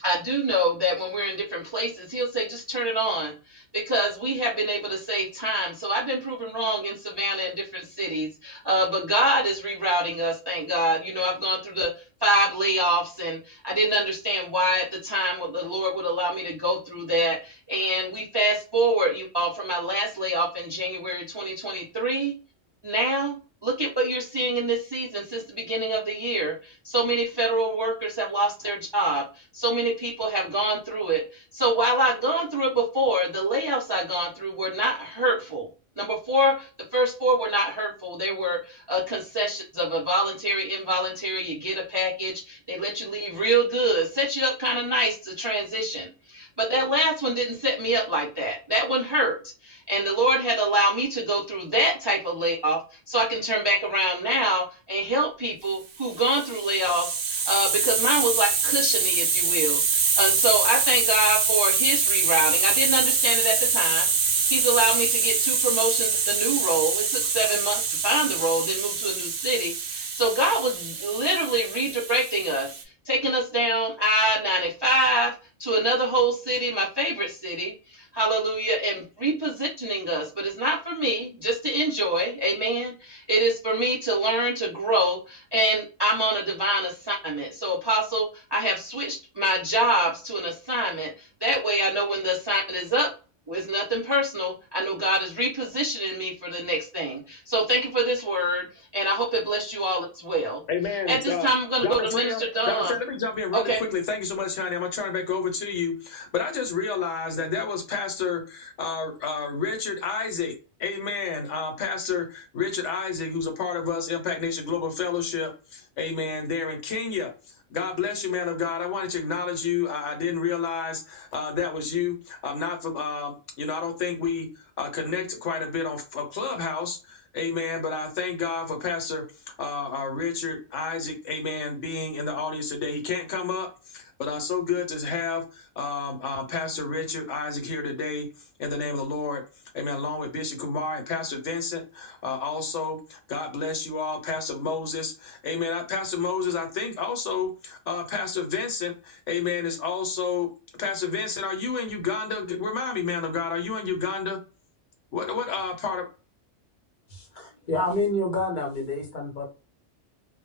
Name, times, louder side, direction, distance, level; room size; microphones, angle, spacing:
voice 1, 0.0-22.3 22.8-23.4 23.6-35.7 36.0-49.4 49.6-52.8 53.1-64.1 64.5-72.7 73.1-75.3 75.6-93.1 93.5-98.7 98.9-100.6 101.1-102.9 103.5-103.8, right 1 dB, 40° right, 0.4 m, -25 dB
Hiss, 56.2-72.8, right 5 dB, 70° right, 0.8 m, -24 dB
voice 2, 100.7-101.5 101.8-117.3 117.7-124.5 124.8-138.3 138.6-139.4 139.7-150.5 150.8-154.4 155.1-156.1, left 5 dB, 80° left, 1.0 m, -30 dB
voice 3, 157.1-159.5, left 2 dB, 45° left, 0.8 m, -28 dB
2.2 x 2.0 x 3.0 m
omnidirectional pair, 1.2 m